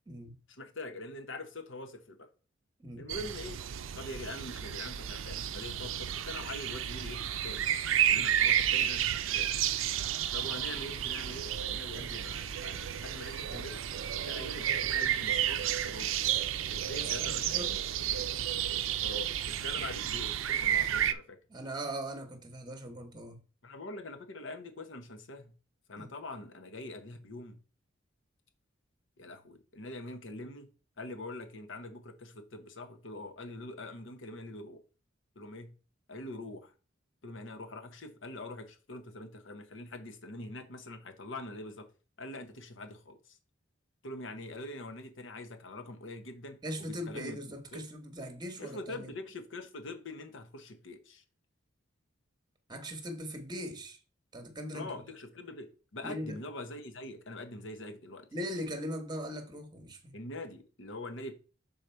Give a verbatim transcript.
مم. مش محتاجه، لان انت عارف صوتها واصل في البلد. مم. المهم ايه، طب يا جدعان مش يا جدعان بعدين فكر كنت انا عايز دلوقتي يجي ايه تاني، انا خلاص التاني ده طب وهنعمل ايه؟ نعمل ايه؟ نعمل ايه؟ انا اه انا كنت في حداشر برضه اه. انا بقول لك انا فاكر الايام دي كويس، انا مش هنساها. فانا طبعا انا جاي قبلها بيوم، يا لهوي النادي امين كلمني قال لي بقول لك إيه، انت عندك بكره الكشف الطبي صح؟ قلت له اه. قال لي لو- قام جم كلمني قال لي روح. قلت لهم ايه؟ قال لي روح. قلت لهم يعني ايه اروح؟ اروح اكشف؟ قال لي اه روح اكشف. قلت له انت طب انت خليني خليني حد يستناني هناك مثلا هيطلعني ولا ايه بالظبط؟ قال لا انت تكشف عادي خالص. قلت لهم يعني ايه؟ قالوا لي هو النادي التاني عايزك على رقم قليل جدا كشف طب ايه وبيستغل. بالظبط؟ كشف طب بتاع الجيش كشف ولا بتاع طب، مين؟ تكشف كشف طبي ان انت هتخش الجيش. اكشف طب في الجيش بتاع الدكاتره اه انتوا؟ تكشف طب في- بقدم مين يابا زي زيك، انا بقدم زي زيك دلوقتي. مين اللي كلمك بقى وقال لك روح ومش فاهم؟ النادي اللي هو النادي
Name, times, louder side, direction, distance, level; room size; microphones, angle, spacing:
voice 1, 0.1-0.4 2.8-3.1 8.1-8.3 17.0-17.8 19.8-19.9 21.5-23.4 26.0-26.1 46.6-49.1 52.7-54.0 54.3-55.0 56.0-56.4 58.3-60.2, equal, 20° right, 1.1 m, -40 dB
voice 2, 0.6-2.3 3.0-3.6 4.0-7.7 8.0-9.6 10.3-13.9 14.1-16.1 16.7-17.7 19.0-21.4 23.6-25.5 25.9-27.6 29.2-30.7 31.0-34.8 35.3-35.7 36.1-36.7 37.2-41.9 42.2-43.4 44.0-47.4 47.7-47.9 48.6-51.2 54.7-58.3 60.1-61.3, left 2 dB, 70° left, 1.0 m, -44 dB
sound 1, 3.1-21.1, right 10 dB, 80° right, 0.4 m, -32 dB
6.5 x 4.0 x 4.4 m
head